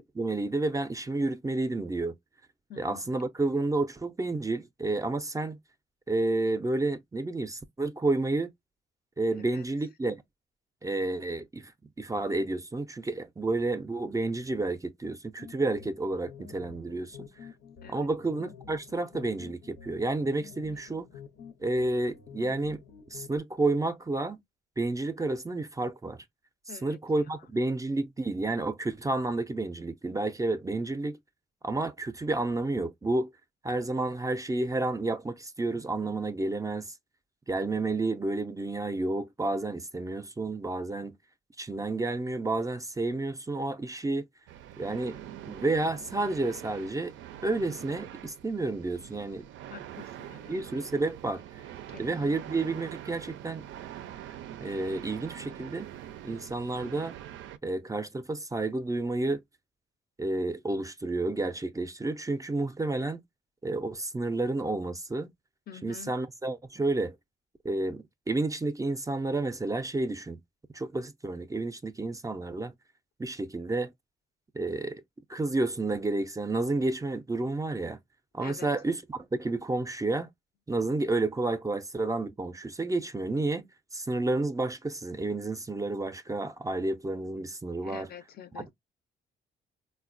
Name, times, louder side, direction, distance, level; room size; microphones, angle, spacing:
voice 1, 0.0-2.1 2.8-5.6 6.1-8.5 9.2-10.2 10.8-11.7 12.0-17.3 17.9-21.1 21.6-22.8 23.1-24.4 24.8-26.2 26.7-31.2 31.6-33.3 33.6-36.9 37.5-41.1 41.6-44.3 44.8-45.2 45.5-47.1 47.4-49.5 50.5-51.4 52.0-53.6 54.6-55.9 56.2-57.1 57.6-59.4 60.2-63.2 63.6-65.3 65.8-67.2 67.6-70.4 70.7-72.7 73.2-73.9 74.5-75.0 75.3-78.0 78.3-80.3 80.7-83.7 83.9-88.1 88.6-88.7, right 2 dB, 15° right, 0.4 m, -30 dB
voice 2, 2.7-3.0 9.4-9.6 17.8-18.1 26.7-27.0 49.7-50.5 51.9-52.0 65.7-66.1 78.4-78.7 87.8-88.7, left 9 dB, 50° left, 0.5 m, -46 dB
sound 1, 15.4-23.4, left 7 dB, 80° left, 0.7 m, -49 dB
sound 2, 44.5-57.6, right 11 dB, 75° right, 0.4 m, -44 dB
3.9 x 2.1 x 2.4 m
cardioid pair, 90°, 20 cm